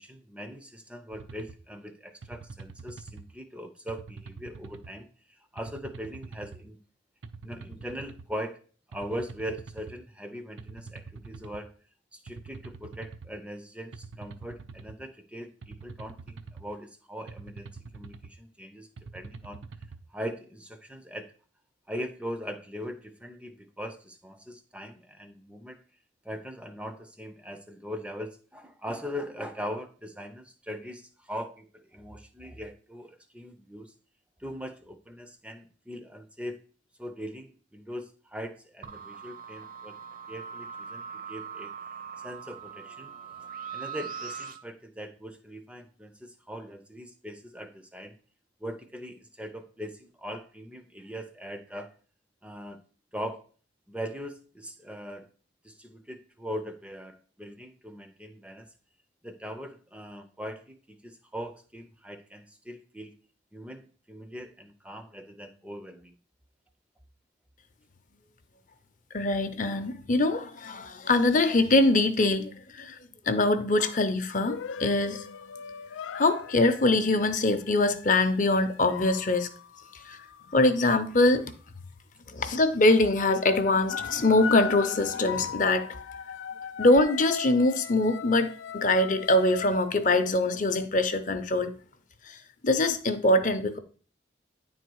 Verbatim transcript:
Many systems were built uh, with extra sensors simply to observe behavior over time. Also, the building has in, you know, internal quiet hours where certain heavy maintenance activities were strictly to protect a residents' comfort. Another detail people don't think about is how emergency communication changes depending on height. Instructions at higher floors are delivered differently because responses time and movement patterns are not the same as the lower levels. Also, the uh, tower designer studies how people emotionally react to extreme views. Too much openness can feel unsafe, so railing windows, heights, and the visual frames were carefully chosen to give a sense of protection. Another interesting fact is that Burj Khalifa influences how luxury spaces are designed vertically instead of placing all premium areas at the uh, top. Values is uh, distributed throughout the bu- building to maintain balance. The tower uh, quietly teaches how extreme height can still feel human, familiar, and calm rather than overwhelming. Right, and you know, another hidden detail about Burj Khalifa is how carefully human safety was planned beyond obvious risk. For example, the building has advanced smoke control systems that don't just remove smoke but guide it away from occupied zones using pressure control. This is important because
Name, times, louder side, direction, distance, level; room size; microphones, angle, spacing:
voice 1, 0.0-6.8 7.4-8.6 8.9-11.7 12.1-19.6 20.1-21.3 21.9-25.8 26.2-33.9 34.4-36.6 37.0-40.0 40.3-41.7 42.2-43.1 43.7-48.2 48.6-51.9 52.4-52.8 53.1-53.4 53.9-55.3 55.6-58.7 59.2-63.1 63.5-66.1, equal, 5° right, 0.5 m, -40 dB
sound 1, 1.1-1.6 2.2-3.2 3.9-4.9 5.6-6.6 7.2-8.3 8.9-9.9 10.6-11.6 12.3-13.3 13.9-15.0 15.6-16.6 17.3-18.3 19.0-20.0, right 4 dB, 85° right, 0.6 m, -44 dB
sound 2, 38.8-44.6, right 6 dB, 45° right, 0.7 m, -41 dB
voice 2, 69.1-73.0 73.3-75.3 76.1-79.5 80.1-80.2 80.5-81.5 82.3-86.0 86.8-91.7 92.3-93.8, left 2 dB, 40° left, 0.6 m, -23 dB
sound 3, 74.4-81.4 82.2-82.5 82.9-90.8, left 8 dB, 85° left, 0.4 m, -40 dB
9.8 x 4.0 x 4.6 m
head